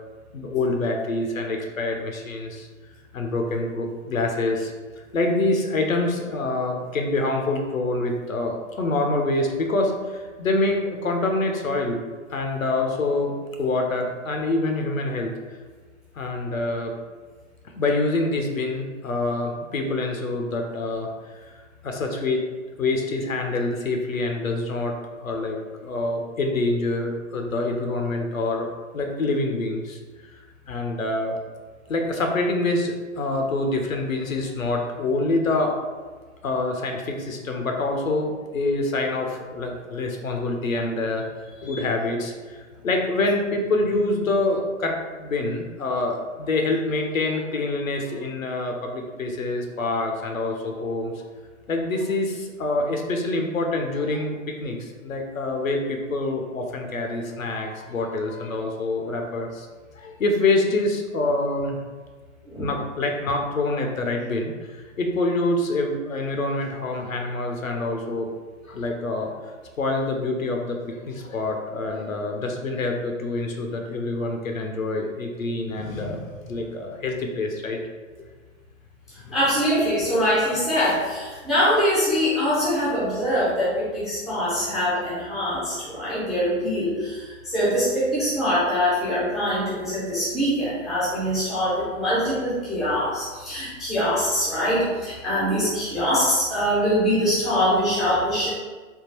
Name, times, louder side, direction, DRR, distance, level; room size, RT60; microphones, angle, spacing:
voice 1, 0.3-2.7 3.1-4.7 5.1-12.0 12.3-13.3 13.6-15.3 16.2-16.9 17.8-21.1 21.5-21.6 21.8-22.4 22.8-25.0 25.2-30.0 30.3-31.4 31.9-35.7 36.4-41.2 41.6-51.2 51.7-59.7 60.0-61.8 62.6-68.3 68.7-77.8 78.2-78.3 79.2-79.4 80.0-80.1, left 2 dB, 80° left, 3 dB, 0.7 m, -26 dB
voice 2, 79.3-98.5, equal, ahead, -11 dB, 0.4 m, -23 dB
3.6 x 2.3 x 3.0 m, 1.4 s
figure-of-eight pair, 120°, 39 cm